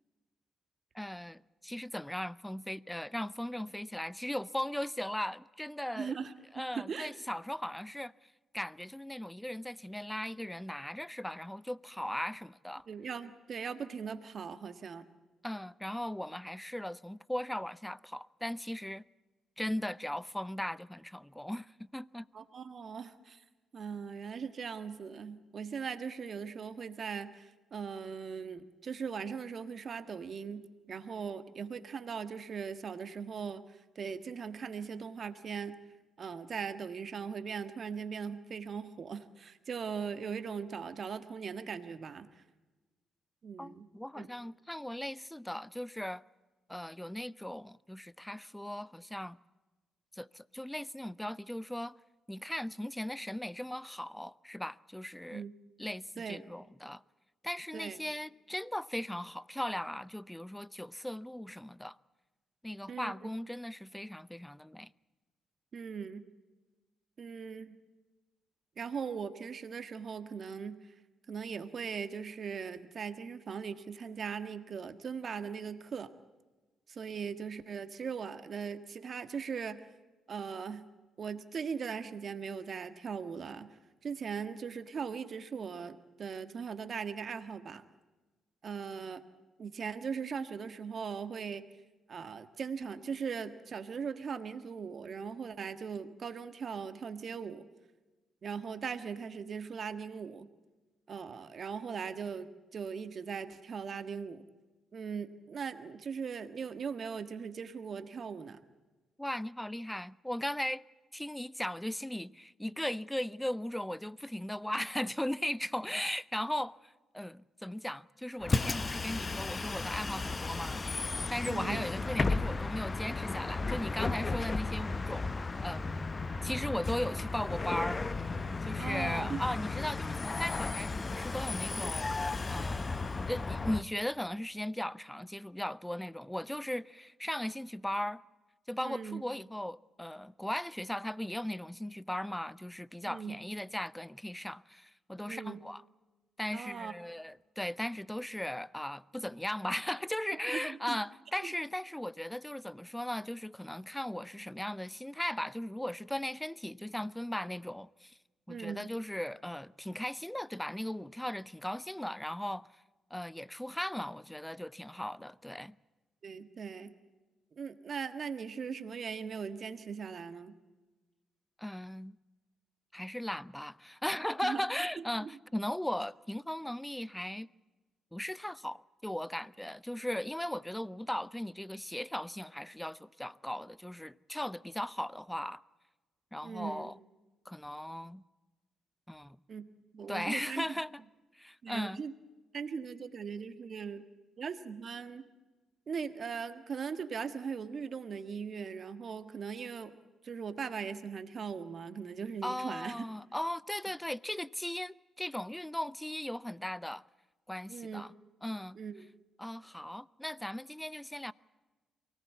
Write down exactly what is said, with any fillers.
呃，其实怎么让风飞呃，让风筝飞起来，其实有风就行了，真的。嗯，对，小时候好像是感觉就是那种一个人在前面拉，一个人拿着是吧？然后就跑啊什么的。对，要对，要不停地跑好像。嗯，然后我们还试了从坡上往下跑，但其实真的只要风大就很成功。哦，嗯，原来是这样子。我现在就是有的时候会在嗯，就是晚上的时候会刷抖音，然后也会看到就是小的时候对，经常看的一些动画片，呃，在抖音上会变突然间变得非常火，就有一种找找到童年的感觉吧。哦，嗯，我好嗯。像看过类似的，就是，呃，有那种就是他说好像怎怎就类似那种标题，就是说你看从前的审美这么好，是吧？就是嗯，类似这对。种的。但是那对。些真的非常好漂亮啊，就比如说九色鹿什么的，那个画嗯。工真的是非常非常地美。嗯，嗯。然后我平时的时候可能可能也会就是在健身房里去参加那个尊巴的那个课。所以就是其实我的其他就是呃，我最近这段时间没有在跳舞了，之前就是跳舞一直是我的从小到大的一个爱好吧。呃，以前就是上学的时候会，呃，经常就是小学的时候跳民族舞，然后后来就高中跳跳街舞，然后大学开始接触拉丁舞，呃，然后后来就就一直在跳拉丁舞。嗯，那就是你有你有没有就是接触过跳舞呢？哇，你好厉害，我刚才听你讲，我就心里一个一个一个舞种我就不停地挖，就那种。然后，嗯，怎么讲，就是我之前不是跟你说，我说我的爱好很多吗？但是我还有一个特点，就是我都没有坚持下来。就你刚才说的那些舞种，呃，其实我都有去报过班儿。就是哦。哦，你知道就是从大学开始不是都有那种，呃，呃，你你学的可能是时间比较长，接触比较多那种，我就是上个兴趣班儿。就包括出国以嗯。后，呃，国外的学校它不也有那种兴趣班儿嘛，就是比较便宜嗯。的价格，你可以上，我都上嗯。过。但哦。是对，但是都是，啊，不怎么样吧。就是呃，但是但是我觉得就是怎么说呢，就是可能看我是什么样的心态吧，就是如果是锻炼身体，就像尊巴那种，我觉得就嗯。是，呃，挺开心的，对吧？那个舞跳着挺高兴的，然后，呃，也出汗了，我觉得就挺好的，对。对对。嗯，那那你是什么原因没有坚持下来呢？嗯，还是懒吧。嗯，可能我平衡能力还不是太好，就我感觉。就是因为我觉得舞蹈对你这个协调性还是要求比较高的，就是跳得比较好的话，然后嗯。可能嗯，嗯，我对。是单对，我是嗯。单纯地就感觉就是比较喜欢那呃，可能就比较喜欢有律动的音乐，然后可能因为就是我爸爸也喜欢跳舞嘛，可能就是遗传。哦，哦，对对对，这个基因这种运动基因有很大的关系的。嗯，嗯。嗯。哦，好，那咱们今天就先聊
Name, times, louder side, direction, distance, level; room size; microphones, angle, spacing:
voice 1, 0.9-6.1 6.5-12.9 15.4-19.0 19.6-22.3 43.6-46.2 46.7-49.4 50.1-52.0 52.3-55.4 55.8-57.0 57.4-62.0 62.6-64.9 109.2-110.8 111.1-120.8 121.3-125.9 126.4-128.1 128.6-132.2 132.5-133.0 133.3-138.2 138.7-145.8 146.4-158.2 158.5-162.8 163.1-165.8 171.6-172.2 172.9-177.5 178.1-185.6 186.3-187.0 187.5-188.2 189.1-189.4 190.1-191.0 191.3-192.0 202.4-207.0 207.5-208.1 208.4-208.8 209.4-211.3, left 1 dB, 5° left, 0.7 m, -38 dB
voice 2, 5.9-7.1 12.9-15.0 22.3-23.4 23.7-35.7 36.2-42.3 43.4-43.9 44.2-44.3 55.3-55.5 56.2-56.4 57.7-58.0 62.9-63.1 65.7-66.2 67.2-67.8 68.8-70.8 71.3-76.1 76.9-79.8 80.3-80.9 81.2-83.7 84.0-87.8 88.6-89.2 89.6-91.6 92.1-97.7 98.4-100.5 101.1-104.4 104.9-108.6 121.5-121.8 128.8-129.4 138.8-139.2 143.0-143.3 145.2-145.6 146.5-146.9 150.5-151.0 158.5-158.9 166.2-166.9 167.5-170.6 174.4-174.6 175.2-175.4 186.4-186.9 189.5-189.7 189.9-190.7 191.6-192.1 192.5-194.1 194.4-195.2 195.9-199.9 200.2-203.0 207.7-208.0 208.8-209.1, right 6 dB, 55° right, 1.5 m, -39 dB
Bus, 118.4-133.8, left 3 dB, 35° left, 0.8 m, -34 dB
23.5 x 18.0 x 8.3 m
hypercardioid pair, 50°, 0 cm